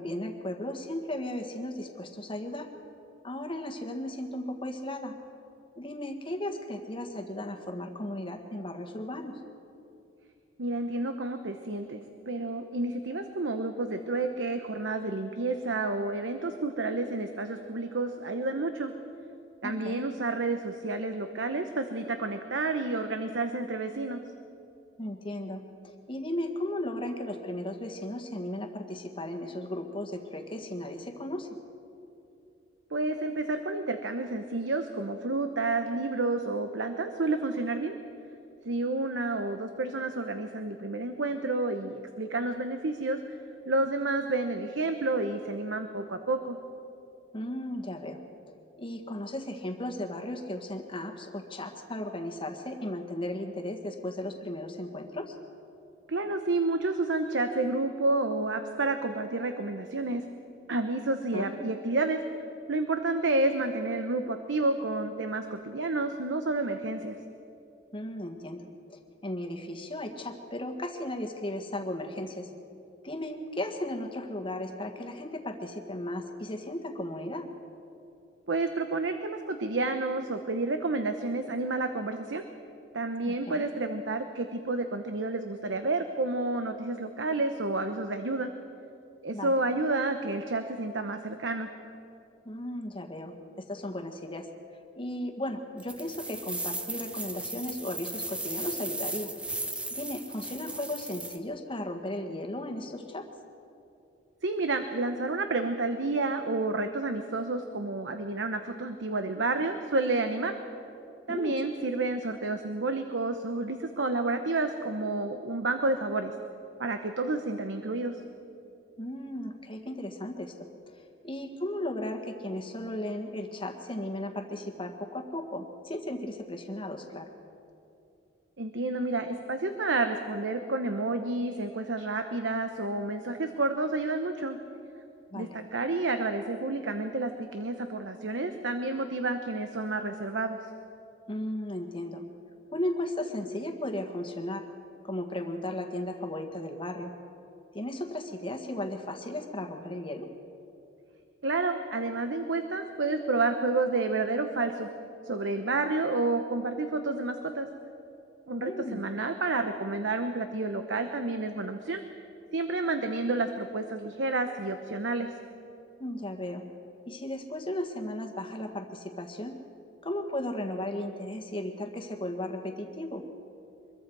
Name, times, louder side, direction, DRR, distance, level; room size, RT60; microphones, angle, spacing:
voice 1, 0.0-2.7 3.2-5.1 5.8-9.4 19.6-20.0 25.0-31.5 47.3-48.2 48.5-55.3 61.3-61.7 67.9-72.5 73.0-77.5 83.2-83.7 89.3-89.6 92.4-99.3 99.9-103.3 111.3-111.6 119.0-120.7 120.9-127.3 135.3-135.6 141.3-142.2 142.7-144.6 145.0-147.1 147.7-150.3 158.6-159.0 166.0-166.6 167.0-169.6 170.0-173.2, left 1 dB, 30° left, 3 dB, 1.7 m, -36 dB
voice 2, 10.6-12.0 12.3-18.9 19.6-24.2 32.9-38.0 38.6-43.2 43.7-46.6 56.1-60.2 60.7-62.2 62.7-67.1 78.5-82.4 82.9-88.5 89.2-91.7 104.4-110.5 111.3-116.3 116.8-118.2 128.6-134.6 135.3-140.6 151.4-154.9 155.3-157.7 158.5-162.0 162.5-165.3, right 2 dB, 85° right, 7 dB, 1.0 m, -30 dB
sound 1, 95.8-101.4, right 2 dB, 5° right, 0.7 m, -36 dB
24.5 x 22.0 x 4.7 m, 2.6 s
head